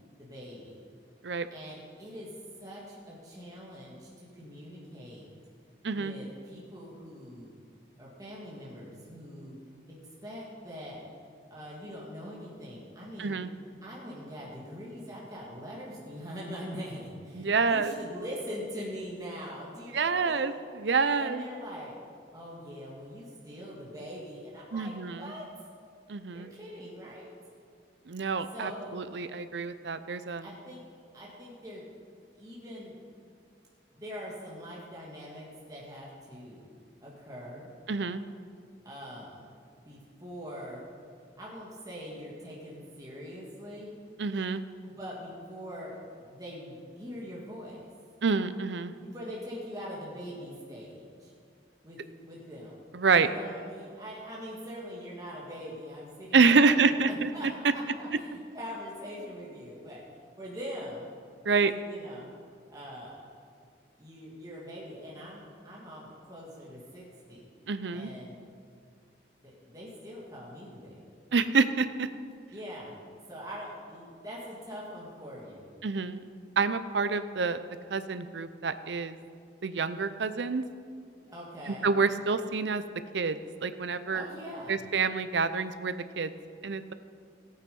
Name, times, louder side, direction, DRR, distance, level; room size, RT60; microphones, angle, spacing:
voice 1, 0.2-0.8 1.5-2.3 2.6-5.3 5.9-7.5 8.0-9.6 9.9-10.0 10.2-11.0 11.5-13.4 13.8-20.5 21.2-21.9 22.3-25.4 26.3-27.3 28.5-28.9 30.4-30.8 31.1-31.8 32.4-33.0 33.9-36.6 37.0-37.7 38.8-39.5 39.8-40.8 41.4-43.9 44.9-47.9 49.0-51.3 51.8-52.8 53.1-60.0 60.4-61.1 61.9-62.3 62.7-63.2 64.0-67.4 67.9-68.4 69.4-71.0 72.5-73.0 73.3-75.7 81.2-82.0 84.1-84.8, equal, 20° right, -5 dB, 2.0 m, -43 dB
voice 2, 13.2-13.5 17.3-17.9 19.9-21.4 24.7-25.3 26.1-26.5 28.1-30.5 37.9-38.2 44.2-44.6 48.2-48.9 52.9-53.3 56.3-57.3 61.4-61.7 67.7-68.1 71.3-72.1 75.8-76.2 76.6-77.6 77.9-79.2 79.6-80.6 81.7-82.8 83.1-84.2 84.7-86.3 86.6-86.9, right 4 dB, 75° right, 12 dB, 0.6 m, -27 dB
16.0 x 8.9 x 5.4 m, 2.2 s
head